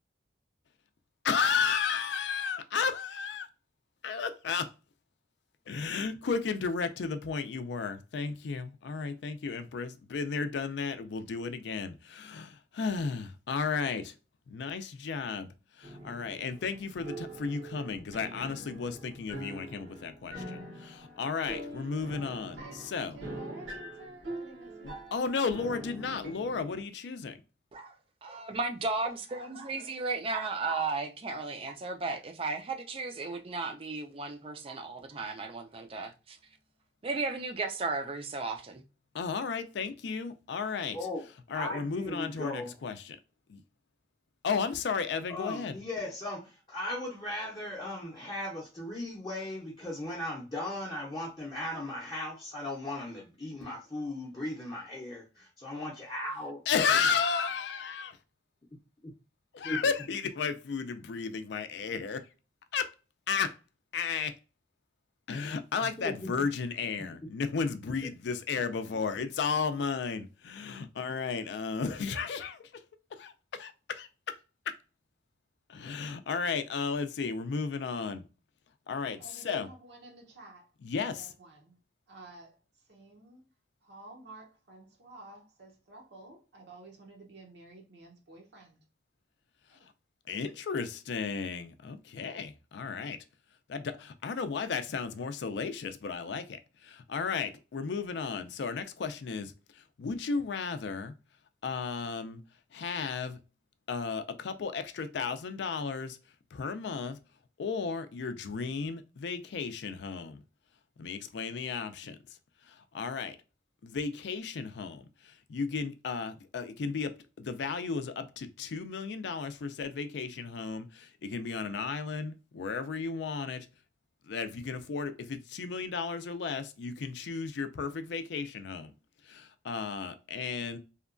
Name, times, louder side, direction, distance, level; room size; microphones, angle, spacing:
voice 1, 1.2-3.5 4.0-4.7 5.7-14.1 14.5-23.2 24.8-27.4 39.1-41.0 41.5-43.2 43.5-43.6 44.4-45.8 56.7-58.2 59.5-62.2 62.7-62.9 63.3-63.6 63.9-64.3 65.3-72.8 73.1-74.4 74.7-74.8 75.7-78.2 78.9-79.7 80.8-81.3 90.3-93.2 93.7-101.1 101.6-102.4 102.7-103.4 103.9-106.2 106.5-107.2 107.6-110.4 111.0-112.2 112.7-113.4 113.8-123.7 124.3-128.9 129.2-130.8, left 5 dB, 70° left, 0.4 m, -34 dB
sound 1, 15.8-26.8, right 1 dB, 80° right, 1.1 m, -44 dB
voice 2, 22.5-22.9 23.1-25.0 79.2-80.7 81.1-81.8 82.1-82.6 82.9-83.4 83.8-88.8 89.7-89.9, right 2 dB, 65° right, 0.7 m, -51 dB
voice 3, 28.2-36.4 37.0-38.8, right 3 dB, 30° right, 0.4 m, -35 dB
voice 4, 40.9-41.3 41.5-42.7 45.3-56.6 59.0-59.1 59.6-59.9 65.8-66.4 67.1-67.2, left 1 dB, 25° left, 0.6 m, -37 dB
2.8 x 2.2 x 2.4 m
head